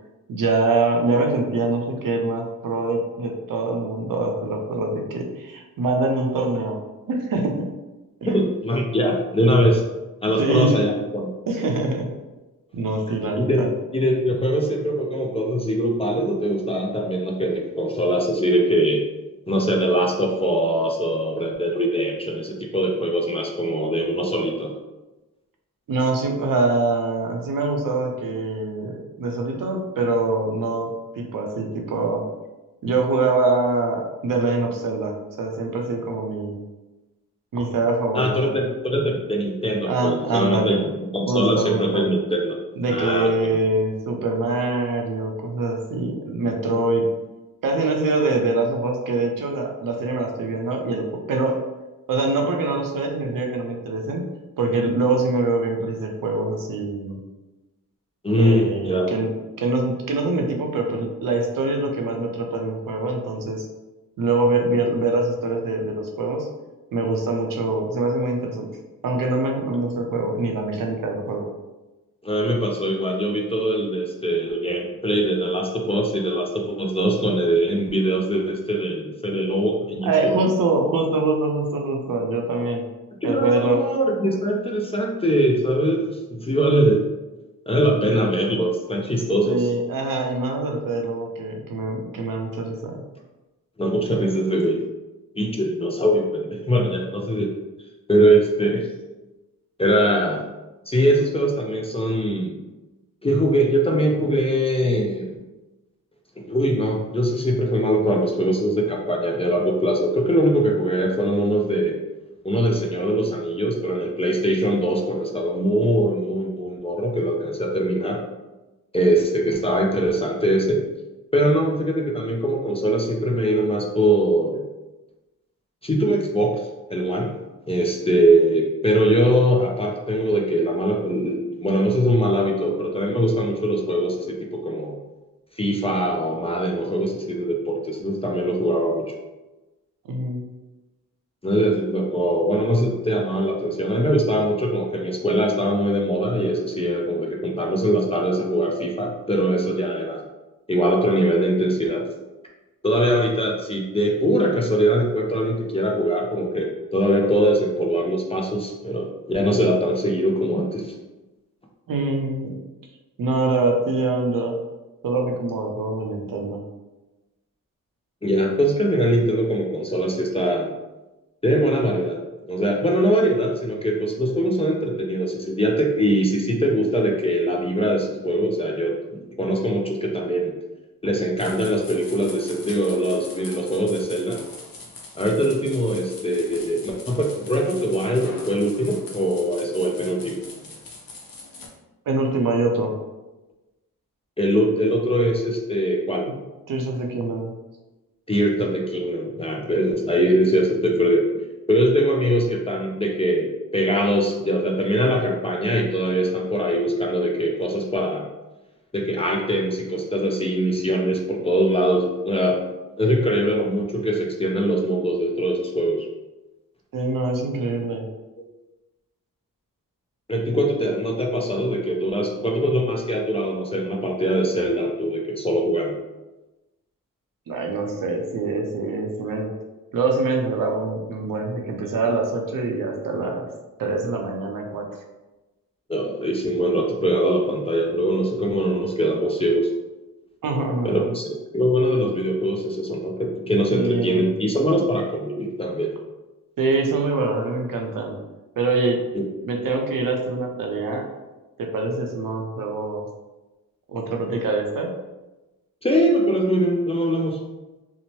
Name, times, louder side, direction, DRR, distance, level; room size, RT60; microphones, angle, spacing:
voice 1, 0.3-6.8 7.1-7.7 8.2-8.4 10.4-10.8 11.5-12.1 12.7-13.7 25.9-30.9 31.2-32.2 32.8-36.6 37.5-38.5 39.8-40.8 41.3-42.1 42.8-47.1 47.6-51.6 52.1-54.2 54.6-57.2 58.4-59.3 59.6-63.7 64.2-66.5 66.9-68.7 69.0-71.5 80.0-82.8 83.2-83.8 89.4-93.0 140.1-140.4 161.9-162.5 163.2-164.6 165.0-166.6 192.1-192.9 196.2-196.3 196.7-197.5 216.9-218.1 227.5-229.5 229.9-233.5 233.8-234.9 240.4-241.2 243.7-244.2 246.6-248.2 248.6-249.0 249.4-251.1 251.6-253.1 253.9-254.9, right 3 dB, 65° right, 2 dB, 0.5 m, -24 dB
voice 2, 8.3-9.8 10.2-11.3 13.4-13.7 13.9-19.0 19.5-24.7 38.1-42.5 42.9-43.3 58.2-59.1 72.2-80.4 83.2-87.0 87.7-89.6 93.8-94.8 95.3-97.5 98.1-98.9 99.8-100.4 100.9-102.6 103.2-105.4 106.4-112.0 112.4-118.2 118.9-120.8 121.3-124.6 125.8-126.6 126.9-127.3 127.7-135.0 135.6-139.1 141.4-150.2 150.7-152.0 152.8-160.9 168.2-170.7 171.4-172.2 172.5-180.5 181.0-184.4 185.1-190.4 194.4-196.3 198.3-201.2 201.7-208.2 208.9-212.6 213.0-216.1 220.3-226.0 235.9-239.7 240.8-245.9 249.1-249.2 255.8-257.4, right 1 dB, 15° left, 0 dB, 0.4 m, -22 dB
sound 1, 181.4-191.7, left 2 dB, 70° left, 0.6 m, -42 dB
2.7 x 2.0 x 2.9 m, 1.1 s
cardioid pair, 65°, 35 cm